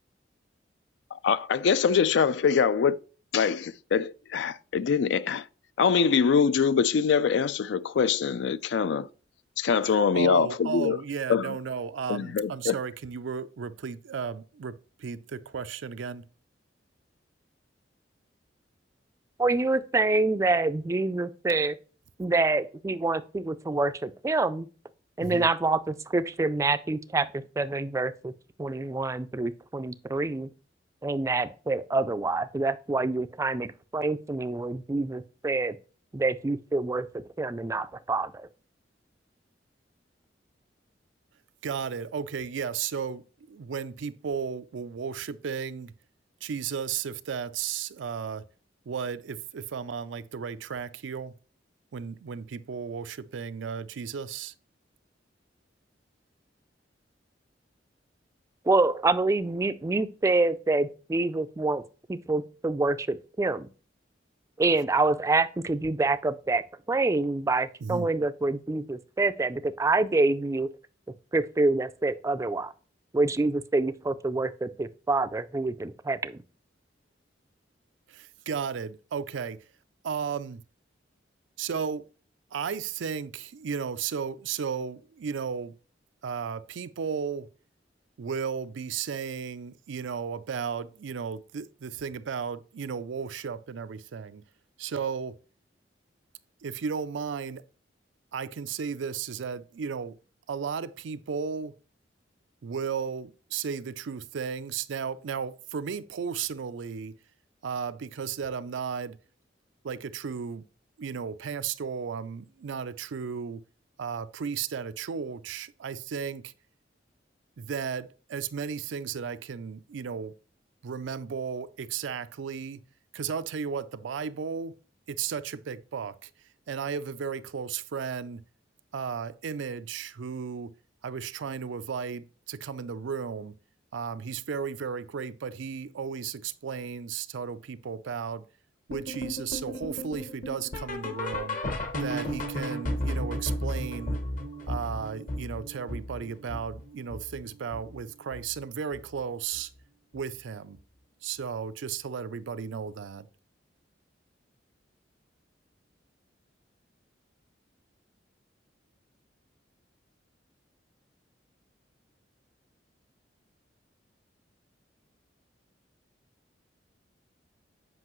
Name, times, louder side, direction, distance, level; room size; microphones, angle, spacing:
voice 1, 1.1-3.0 3.3-5.5 5.8-9.1 9.6-11.0 11.3-11.5 12.1-12.8, left 6 dB, 70° left, 0.3 m, -24 dB
voice 2, 10.1-16.2 25.2-25.5 41.6-45.9 46.4-48.4 48.9-51.3 51.9-54.5 67.8-68.1 78.1-79.6 80.0-80.6 81.6-82.0 82.5-85.7 86.2-87.5 88.2-94.4 94.8-95.4 96.6-97.6 98.3-100.2 100.5-101.7 102.6-107.2 107.6-109.2 109.8-110.6 111.0-113.6 114.0-116.5 117.6-120.3 120.8-122.8 123.1-124.7 125.1-126.3 126.7-128.4 128.9-130.7 131.0-133.5 133.9-138.4 138.9-141.6 142.0-144.2 144.7-149.7 150.1-150.8 151.2-153.3, right 6 dB, 90° right, 0.4 m, -34 dB
voice 3, 19.4-21.8 22.2-24.7 25.2-28.3 28.6-30.5 31.0-35.8 36.1-38.5 58.6-61.8 62.1-63.7 64.6-70.7 71.3-72.7 73.1-76.4, right 3 dB, 15° right, 0.3 m, -26 dB
sound 1, 138.9-148.0 148.3-148.6 148.9-149.0 149.5-149.6 150.1-150.2, left 1 dB, 45° left, 0.9 m, -34 dB
7.7 x 5.3 x 3.0 m
head